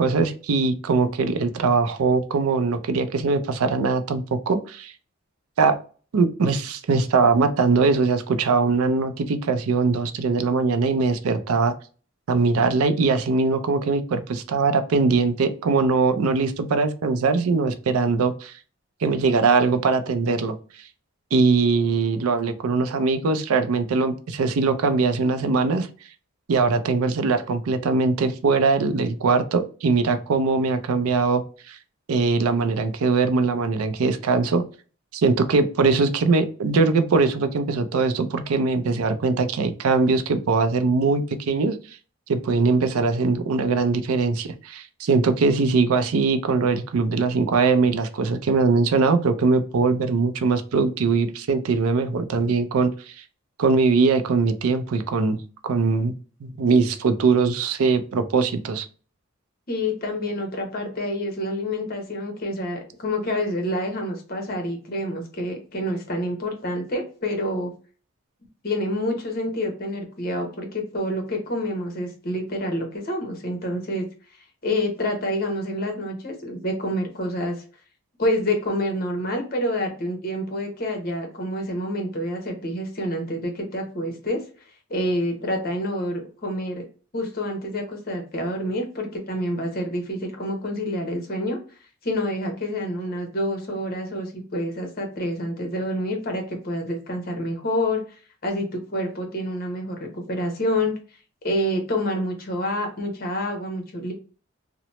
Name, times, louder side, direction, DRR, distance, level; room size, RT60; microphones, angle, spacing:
voice 1, 0.0-4.9 5.6-5.8 6.1-11.7 12.3-18.5 19.0-20.6 21.3-25.9 26.5-31.8 32.1-34.6 35.1-41.8 42.3-53.2 53.6-55.4 55.6-56.1 56.4-58.9, right 4 dB, 90° right, 9 dB, 0.4 m, -21 dB
voice 2, 59.7-67.7 68.6-74.1 74.6-77.6 78.2-84.4 84.9-86.8 87.1-91.6 92.0-100.9 101.4-104.1, left 1 dB, 45° left, 3 dB, 0.8 m, -27 dB
2.9 x 2.0 x 3.0 m, 0.39 s
head